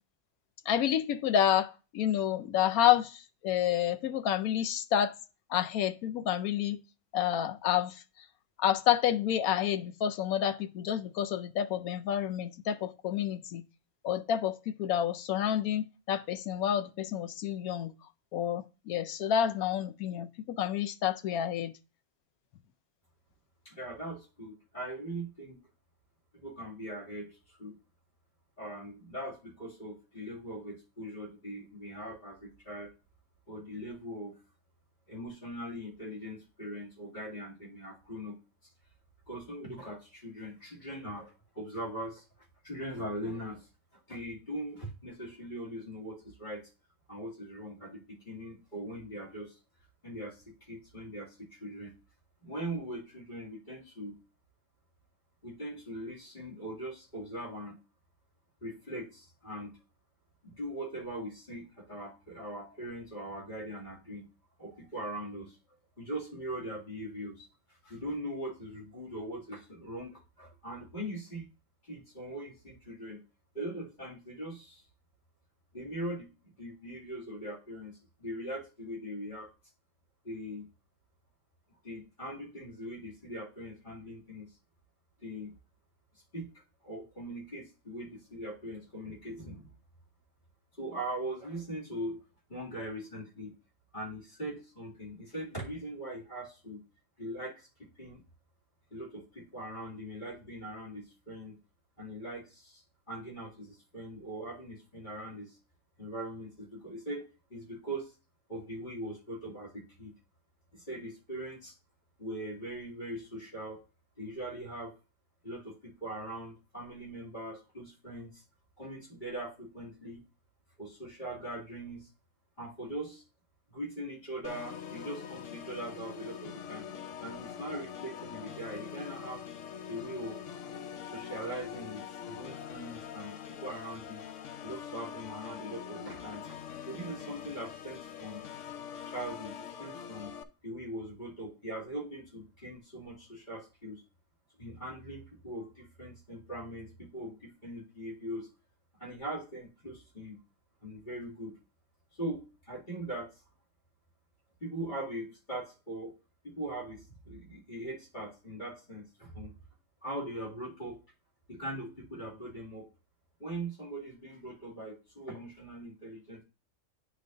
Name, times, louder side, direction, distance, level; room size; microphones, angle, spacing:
voice 1, 0.7-5.1 5.5-6.8 7.1-7.9 8.6-13.6 14.0-17.9 18.3-21.7, left 10 dB, 90° left, 1.1 m, -29 dB
voice 2, 23.6-25.6 26.3-27.8 28.6-32.9 33.5-34.4 35.1-38.4 39.3-42.2 42.6-43.7 44.1-46.7 47.1-49.6 50.0-51.9 52.4-54.2 55.4-57.8 58.6-59.8 60.4-64.3 64.6-65.6 66.0-71.5 71.8-73.2 73.5-74.8 75.7-79.5 80.2-80.7 81.8-84.5 85.2-85.5 86.3-86.5 86.8-89.7 90.8-92.2 92.5-93.6 93.9-96.8 97.2-98.2 98.9-101.6 102.0-105.6 106.0-108.1 108.5-110.1 110.7-111.7 112.2-113.8 114.2-114.9 115.4-118.4 118.8-120.2 120.8-122.1 122.6-123.2 123.7-126.9 127.2-129.4 129.9-130.4 131.1-134.2 134.6-138.4 139.1-140.3 140.6-144.0 144.6-148.5 149.0-150.4 150.8-151.6 152.1-153.3 154.6-156.1 156.4-159.5 160.0-161.0 161.5-162.9 163.4-166.4, right 1 dB, 35° left, 2.6 m, -41 dB
Organ, 124.4-140.4, left 8 dB, 65° left, 0.9 m, -43 dB
9.7 x 5.1 x 2.6 m
omnidirectional pair, 1.5 m